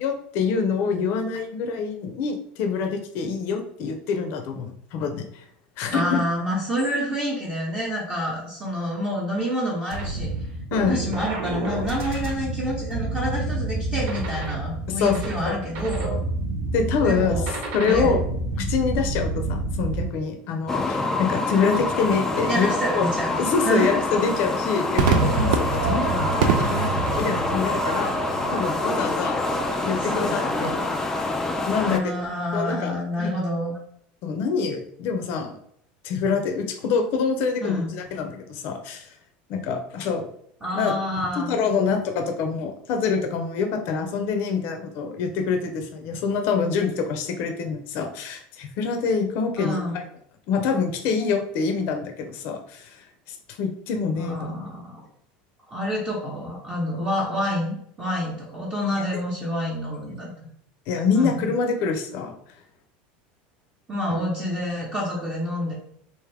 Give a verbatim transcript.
よっていうのを言わないぐらいに手ぶらできていいよって言ってるんだと思う。多分ね。ああ、まあそういう雰囲気だよね。なんか、その、もう飲み物もあるし、お菓子もあるから、もう何もいらない気持ち、あの体一つで来てみたいな雰囲気はあるけど。で、多分、それを口に出しちゃうとさ、その逆に、あの、なんか手ぶらで来てねって。やらしたら出ちゃう。そうそう、やらしたら出ちゃうし、なんだけど、なんか、なるほど。何でもさ、手ぶらで、うち子供、子供連れてくるのうちだけなんだけどさ、なんか、そう、トトロのなんとかとかも、パズルとかもよかったら遊んでね、みたいなことを言ってくれててさ、いや、そんな多分準備とかしてくれてんのにさ、手ぶらで行くわけにいかない。まあ多分来ていいよって意味なんだけどさ、と言ってもね、ああれとかは、あの、ワ、ワインワインとか、大人でもしワイン飲むんだったら。いや、みんな車で来るしさ。まあ、お家で家族で飲んで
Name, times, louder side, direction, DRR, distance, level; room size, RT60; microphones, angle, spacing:
voice 1, 0.0-5.5 5.8-6.2 10.7-11.0 14.9-15.2 15.5-15.6 16.7-17.4 17.7-18.2 18.6-22.7 22.9-23.0 23.4-26.9 27.2-28.1 28.5-29.4 29.8-30.9 31.7-32.1 32.5-33.3 34.2-35.6 36.0-39.1 39.5-40.3 40.7-40.9 41.4-50.0 50.5-54.5 59.0-59.2 60.9-62.3 64.1-64.2, left 5 dB, 55° left, 5 dB, 0.6 m, -26 dB
voice 2, 5.9-10.3 10.9-16.2 17.0-17.5 17.8-18.2 18.5-18.6 22.4-23.3 23.6-23.9 26.6-27.1 29.9-30.6 31.8-33.7 37.6-37.9 40.6-41.7 49.6-50.0 54.1-55.0 55.7-60.3 61.1-61.4 63.9-65.7, equal, 15° right, -4 dB, 0.8 m, -28 dB
sound 1, 9.9-20.1, right 2 dB, 60° right, 1.0 m, -29 dB
sound 2, 20.7-32.0, left 2 dB, 10° left, 0.3 m, -26 dB
Crowd / Fireworks, 25.0-31.5, right 5 dB, 75° right, 0.5 m, -27 dB
3.5 x 2.5 x 3.4 m, 0.69 s
supercardioid pair, 150°, 5 cm